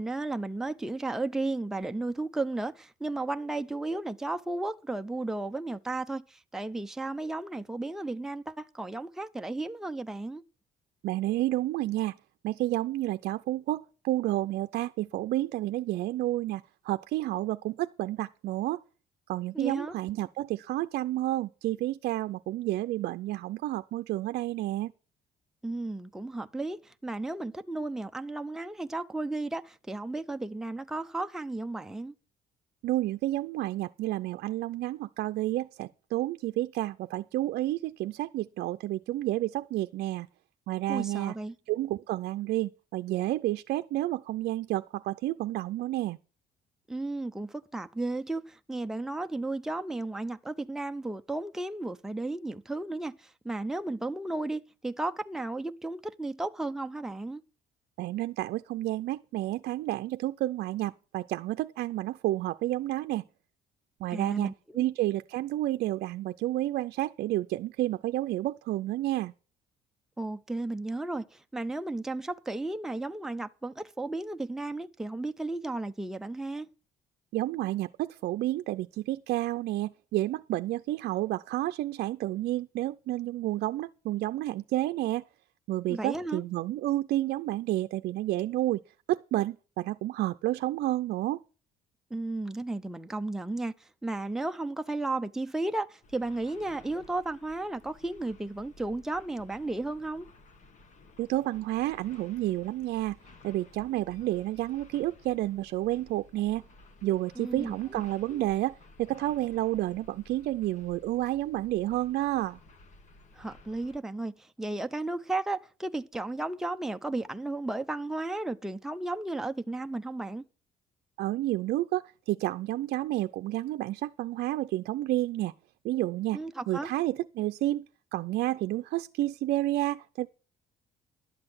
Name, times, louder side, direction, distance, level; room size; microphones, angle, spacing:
voice 1, 0.0-10.4 19.5-19.9 25.6-32.1 40.9-41.5 46.9-57.4 64.1-64.8 70.2-76.7 85.9-86.4 92.1-100.3 107.4-108.0 108.3-108.4 113.4-120.5 126.3-126.9, right 2 dB, 5° right, 0.6 m, -34 dB
voice 2, 11.0-12.1 12.4-18.8 19.3-24.9 32.8-40.3 40.7-41.3 41.7-46.2 58.0-63.2 64.0-69.3 77.3-85.2 85.7-88.8 89.1-91.4 101.2-103.2 103.4-106.6 107.0-112.6 121.2-125.5 125.8-126.4 126.7-127.9 128.1-130.3, right 15 dB, 70° right, 0.5 m, -30 dB
sound 1, 96.0-114.0, left 2 dB, 45° left, 1.6 m, -55 dB
11.5 x 7.7 x 6.2 m
cardioid pair, 110°, 17 cm